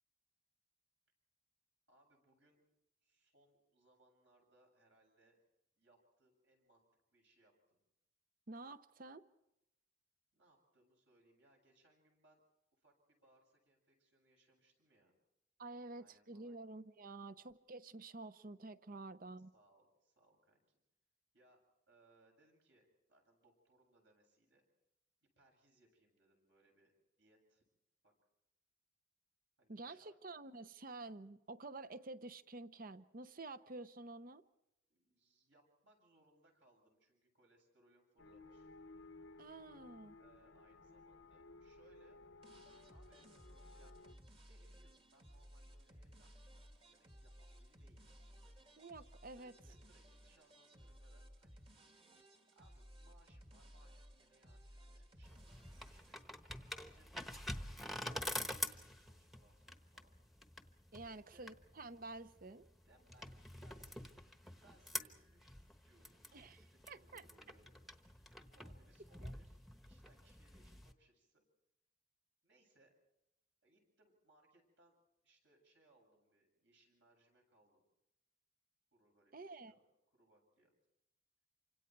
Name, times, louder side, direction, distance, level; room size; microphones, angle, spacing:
voice 1, 1.9-2.6 3.0-5.4 5.8-7.8 10.3-12.4 12.7-15.2 15.7-16.6 19.5-20.8 21.3-24.7 25.4-26.9 27.2-27.7 28.0-28.1 29.6-30.2 34.9-38.7 40.2-42.2 42.9-43.3 43.5-43.9 44.5-46.4 46.9-48.1 48.4-48.6 49.3-51.6 52.4-56.4 56.7-60.2 61.0-61.5 62.8-64.2 64.6-71.4 72.4-72.9 73.6-75.0 75.2-77.8 78.9-80.7, right 2 dB, 65° right, 8.0 m, -72 dB
voice 2, 8.5-9.2 15.6-19.5 29.7-34.4 39.4-40.2 48.8-49.6 60.9-62.7 66.3-66.6 66.9-67.3 69.2-69.3 79.3-79.7, right 2 dB, 45° right, 0.8 m, -50 dB
sound 1, 38.2-44.1, left 3 dB, 65° left, 0.8 m, -58 dB
sound 2, 42.4-56.2, equal, 30° right, 1.9 m, -59 dB
sound 3, 55.2-70.9, left 1 dB, ahead, 1.1 m, -48 dB
28.5 x 26.0 x 4.7 m
head